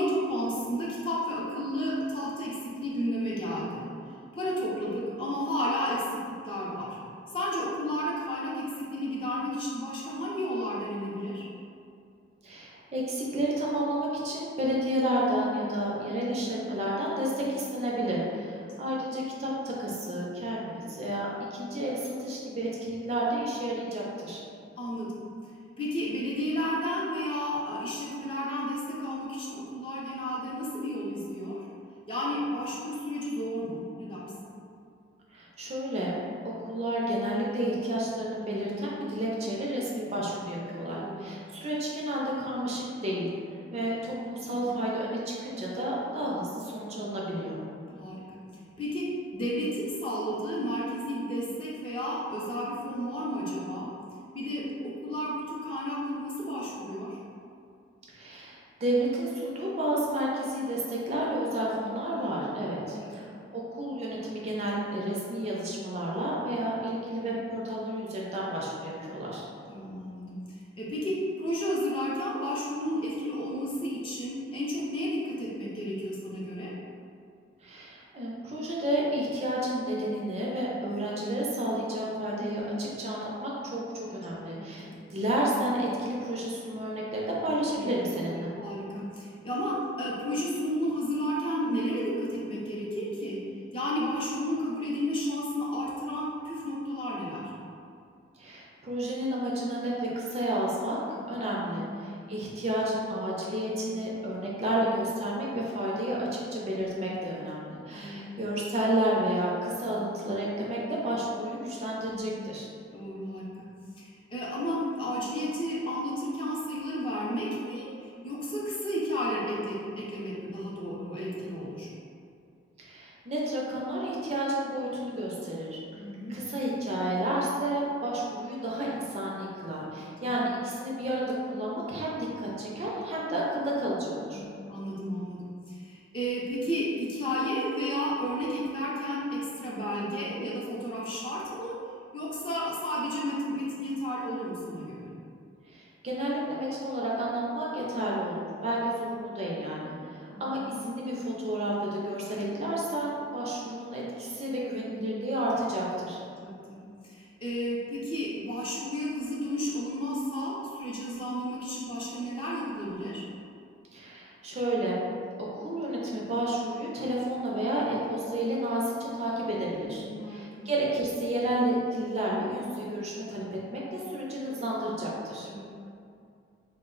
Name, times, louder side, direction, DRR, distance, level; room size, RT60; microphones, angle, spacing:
voice 1, 0.0-3.9 4.3-6.2 6.4-7.0 7.3-11.4 16.4-16.9 18.4-18.6 24.8-25.1 25.8-31.6 32.1-34.5 38.2-38.7 40.9-41.3 44.4-44.7 47.9-48.4 48.8-53.9 54.3-57.2 62.1-62.4 62.9-63.1 67.2-67.5 69.7-70.4 70.8-76.7 82.4-82.8 84.3-84.6 84.8-85.0 87.7-87.9 88.3-93.4 93.7-97.5 101.6-102.2 106.7-106.9 107.9-108.2 112.0-112.2 112.9-113.7 114.0-121.9 125.9-126.4 130.2-130.4 134.3-141.7 142.1-145.1 150.3-150.5 156.4-156.8 157.0-163.2 169.8-170.7 175.4-175.6, equal, 30° left, -6 dB, 0.4 m, -33 dB
voice 2, 12.4-24.4 35.3-36.1 36.6-43.3 43.7-47.6 58.1-63.2 63.5-69.4 77.6-88.5 98.3-112.7 122.8-125.8 126.3-134.4 145.7-156.2 163.9-165.0 165.5-175.5, right 1 dB, 35° right, -4 dB, 0.4 m, -31 dB
2.2 x 2.0 x 3.7 m, 2.4 s
head